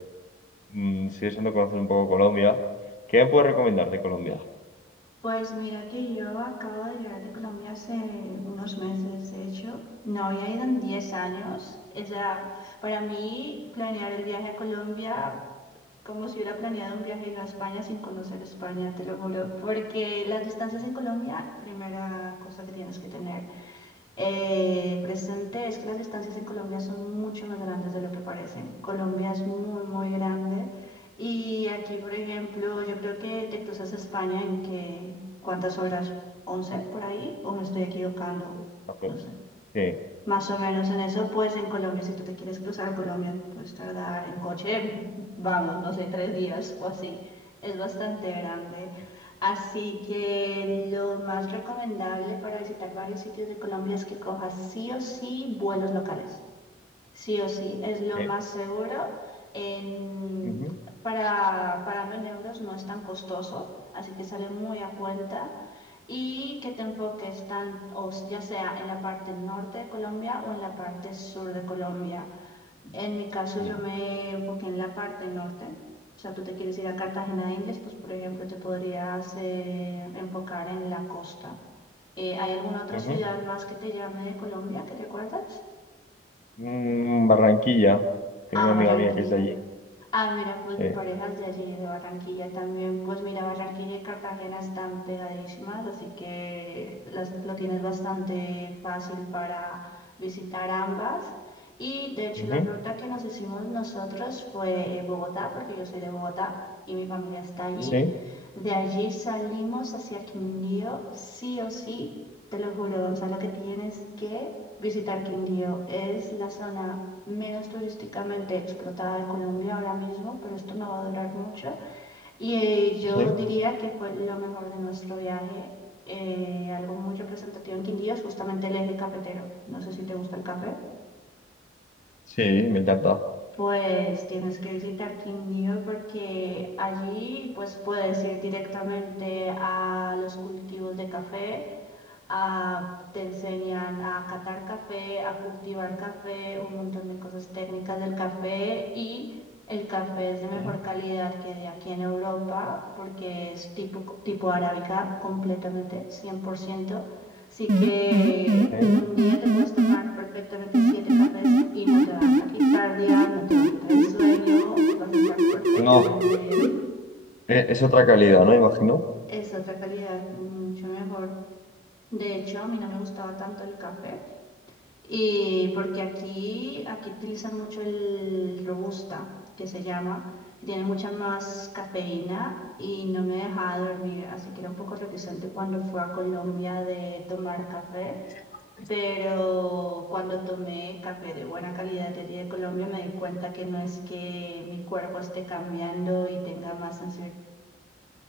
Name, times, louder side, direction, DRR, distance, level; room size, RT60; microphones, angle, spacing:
voice 1, 0.7-2.6 3.1-4.4 39.0-39.1 39.7-39.9 58.2-58.3 60.4-60.7 82.9-83.2 86.6-88.0 88.5-89.6 90.8-90.9 102.5-102.7 107.9-108.1 123.2-123.3 132.4-133.2 150.6-150.7 158.7-158.9 165.8-166.0 167.5-169.0, left 2 dB, 45° left, 7 dB, 1.3 m, -21 dB
voice 2, 5.2-15.4 16.0-36.1 36.5-38.6 39.1-39.4 40.3-56.4 57.1-59.2 59.5-60.7 61.0-72.6 72.8-75.8 76.2-81.6 82.2-85.6 88.5-89.5 90.1-112.2 112.5-114.5 114.8-125.7 126.1-130.8 133.6-149.4 149.7-166.8 169.3-171.4 172.1-174.2 175.0-179.3 179.6-180.3 180.6-188.2 188.9-197.3, left 1 dB, 25° left, -2 dB, 3.4 m, -31 dB
sound 1, 157.7-160.0 160.7-162.8 163.1-166.7, right 1 dB, 50° right, 1.3 m, -19 dB
29.0 x 23.0 x 5.9 m, 1.2 s
head